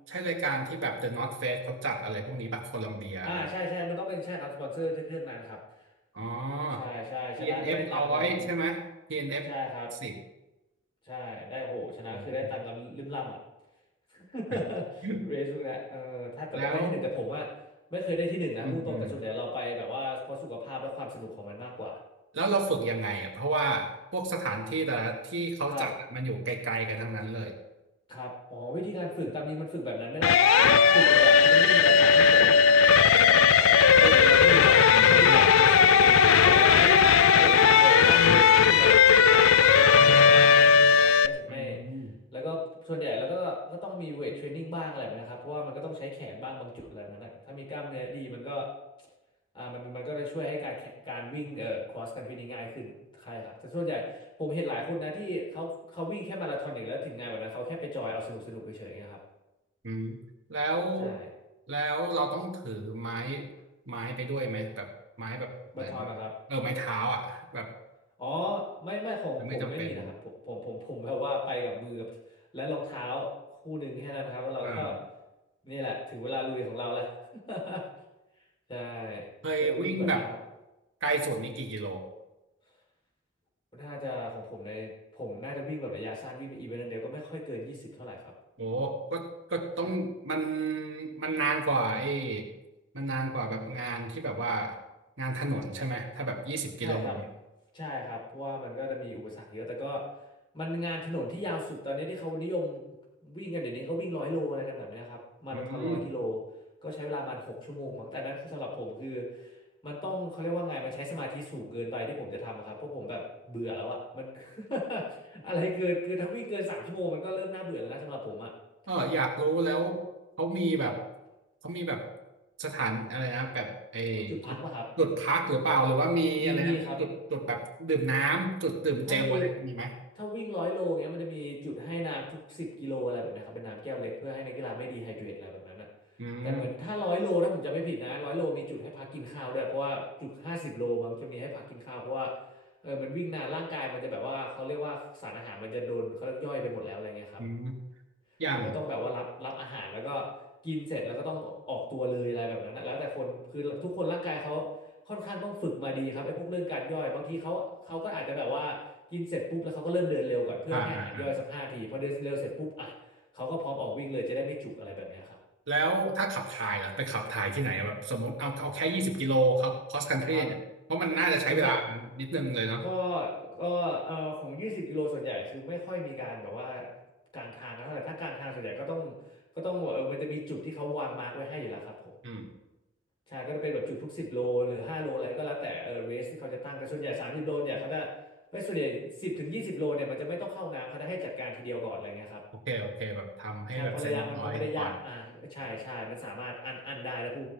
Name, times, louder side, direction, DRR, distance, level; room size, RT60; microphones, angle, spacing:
voice 1, 0.1-3.4 6.1-6.8 7.4-8.8 9.1-9.5 10.0-10.2 12.1-12.2 15.0-15.3 16.5-17.0 18.6-19.1 22.3-27.5 34.0-34.6 34.9-35.4 41.5-42.1 59.8-60.2 60.5-61.1 61.7-63.5 63.9-64.9 65.2-66.1 66.5-67.7 69.4-70.0 74.6-74.9 79.4-80.2 81.0-82.0 88.6-92.5 92.9-94.8 95.2-97.2 105.5-106.0 118.9-120.0 120.4-120.9 121.6-122.1 122.6-124.6 125.0-129.9 136.2-136.6 147.4-147.8 148.4-148.7 160.7-161.3 165.7-170.5 170.9-172.8 182.2-182.5 192.7-194.9, right 3 dB, 70° right, 2 dB, 2.0 m, -31 dB
voice 2, 3.2-5.6 6.7-8.4 9.5-9.9 11.1-13.4 14.2-17.5 17.9-22.0 25.7-25.9 28.1-32.7 33.9-34.8 35.1-37.0 37.3-41.8 42.3-48.7 49.5-59.2 61.0-61.2 65.7-66.3 68.2-70.1 70.4-72.1 72.5-73.3 73.6-75.0 75.6-77.8 78.7-79.3 79.6-80.4 83.7-88.2 89.8-89.9 96.8-97.2 97.7-100.0 100.5-102.8 103.2-106.4 106.8-109.5 109.8-118.5 120.8-120.9 124.1-124.8 126.4-127.0 129.1-129.5 130.2-135.9 136.4-142.3 142.8-147.4 148.6-150.3 150.6-154.7 155.1-158.8 159.1-162.9 163.3-165.4 170.3-170.5 171.5-171.7 172.8-176.9 177.3-179.1 179.5-181.9 183.3-188.1 188.5-192.4 193.7-197.5, left 1 dB, 25° left, -2 dB, 3.8 m, -35 dB
sound 1, 30.2-41.3, left 7 dB, 85° left, 0.5 m, -18 dB
17.0 x 12.5 x 3.6 m, 0.99 s
head